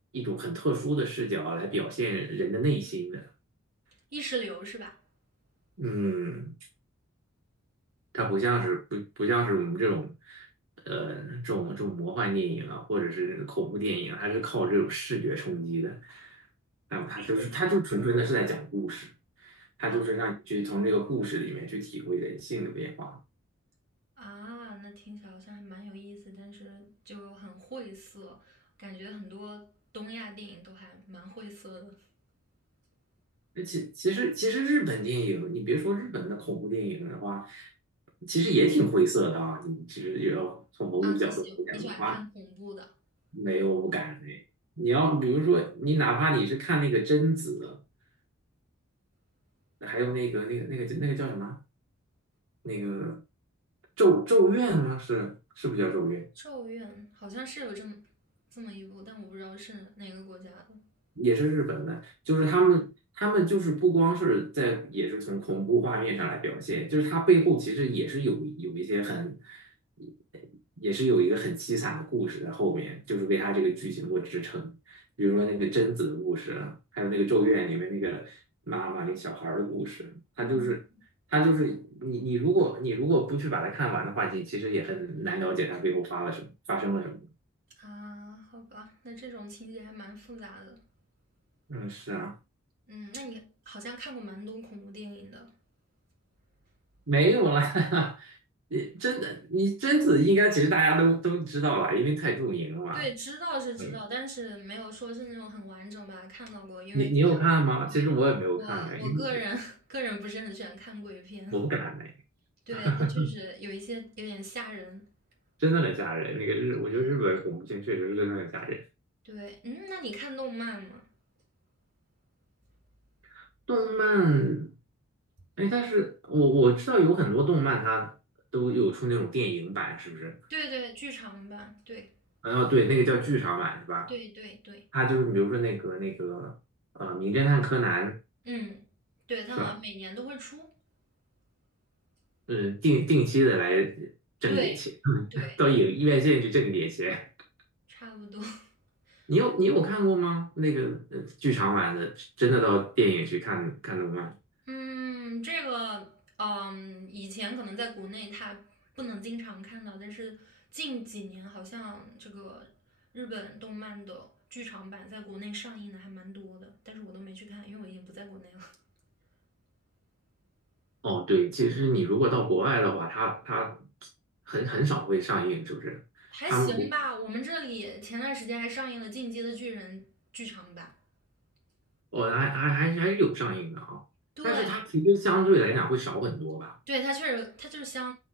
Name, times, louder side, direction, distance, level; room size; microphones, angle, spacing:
voice 1, 0.1-3.3 5.8-6.5 8.1-10.5 10.8-16.4 16.9-19.1 19.4-19.5 19.8-23.2 33.6-37.7 38.2-42.2 43.3-44.4 44.8-47.8 49.8-51.6 52.6-53.2 54.0-56.3 61.2-62.9 63.2-69.6 70.0-70.4 70.8-78.4 78.7-80.8 81.3-87.2 91.7-92.4 97.1-98.4 98.7-103.1 103.8-103.9 106.9-109.2 111.5-112.1 112.7-113.3 115.6-118.8 123.3-124.7 125.6-128.1 128.5-130.4 132.4-134.1 134.9-136.6 136.9-138.2 139.6-139.7 142.5-144.1 144.4-144.7 145.0-147.3 149.3-154.4 171.0-173.9 174.5-176.0 176.5-176.9 182.1-184.0 184.4-186.7, right 2 dB, 80° right, 1.5 m, -27 dB
voice 2, 4.1-5.0 17.2-17.8 19.9-20.0 24.2-31.9 41.0-42.9 56.4-58.0 58.5-60.9 62.4-62.5 80.4-80.8 87.8-90.8 92.9-95.5 102.9-107.1 107.9-108.2 108.6-111.6 112.7-115.1 116.9-117.1 119.2-121.1 130.5-132.1 134.1-134.9 138.4-138.8 139.3-140.7 144.5-144.8 145.3-145.5 147.9-148.7 149.1-149.2 154.7-158.7 159.0-162.7 163.1-168.7 176.3-181.0 184.4-184.8 186.9-188.1, right 2 dB, 50° right, 2.9 m, -39 dB
8.3 x 3.0 x 4.9 m
head